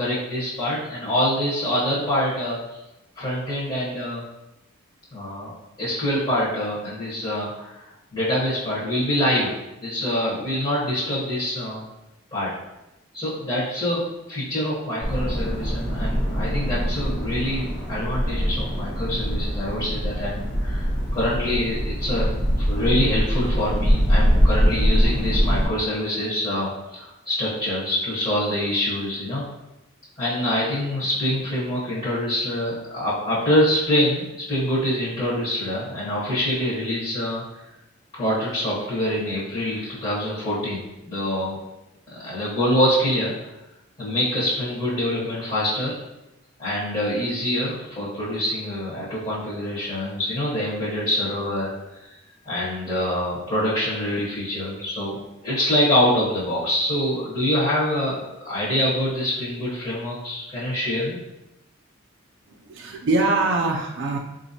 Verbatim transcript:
correct this part, and all this other part, uh, front end and uh, uh, S Q L part uh, and this uh, database part will be live. This uh, will not disturb this uh, part. So that's a feature of microservice, and, and I think that's a really advantages of microservices, I would say that. And currently it's a really helpful for me. I'm currently using these microservices uh, structures to solve the issues, you know. And I think Spring framework introduced uh, af- after Spring, Spring Boot is introduced uh, and officially released uh, project software in April twenty fourteen. The uh, the goal was clear: to make a Spring Boot development faster and uh, easier for producing uh, auto configurations. You know, the embedded server and uh, production ready feature. So it's like out of the box. So do you have a idea about the Spring Boot frameworks? Can you share? Yeah, uh,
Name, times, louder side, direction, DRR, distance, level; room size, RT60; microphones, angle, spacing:
voice 1, 0.0-2.6 3.2-4.2 5.1-5.5 5.8-7.8 8.1-9.5 9.8-11.8 12.3-12.5 13.1-14.0 14.3-22.3 22.6-29.4 30.2-37.4 38.1-41.6 42.1-43.3 44.0-45.9 46.6-52.1 52.4-61.2, left 1 dB, 25° left, -11 dB, 1.2 m, -25 dB
sound 1, 15.0-25.7, equal, 55° left, 1.0 m, -23 dB
voice 2, 62.5-64.2, right 2 dB, 60° right, 1 dB, 0.4 m, -23 dB
4.2 x 2.6 x 2.8 m, 0.93 s
head